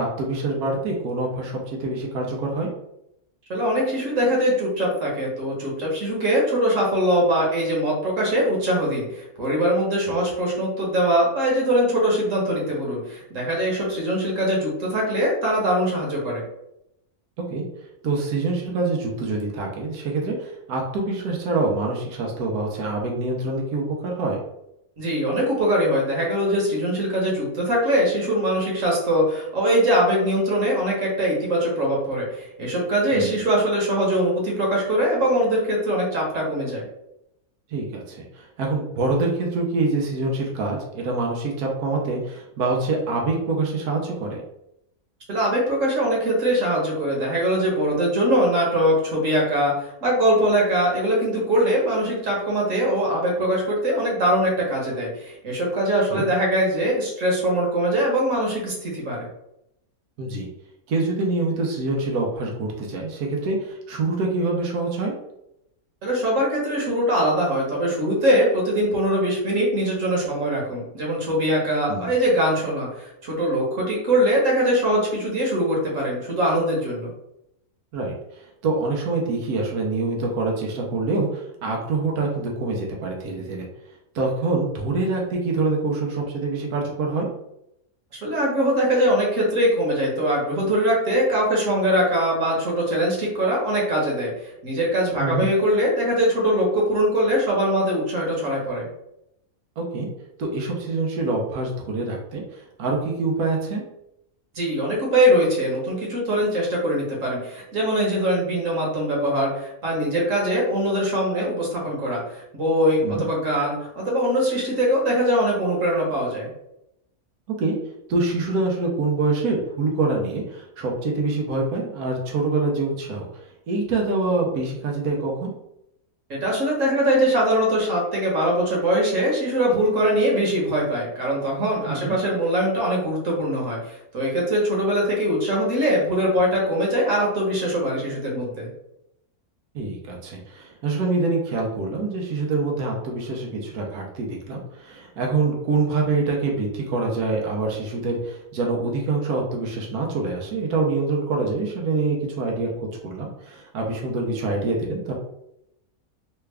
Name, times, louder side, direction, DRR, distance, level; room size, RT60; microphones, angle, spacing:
voice 1, 0.0-2.7 10.0-10.1 17.5-17.6 18.0-24.4 33.1-33.3 37.7-44.4 56.1-56.3 60.2-60.5 60.9-65.2 71.9-72.1 77.9-83.7 84.1-87.3 95.2-95.5 99.8-100.1 100.4-103.8 113.0-113.2 117.5-117.7 118.1-123.3 123.7-125.5 131.9-132.1 139.7-155.1, right 3 dB, 85° right, -1 dB, 1.2 m, -25 dB
voice 2, 3.5-16.4 25.0-36.8 45.3-59.3 66.0-77.1 88.1-98.9 104.5-116.5 126.3-138.7, equal, 60° right, -3 dB, 1.4 m, -22 dB
3.3 x 2.3 x 3.3 m, 0.82 s
omnidirectional pair, 1.6 m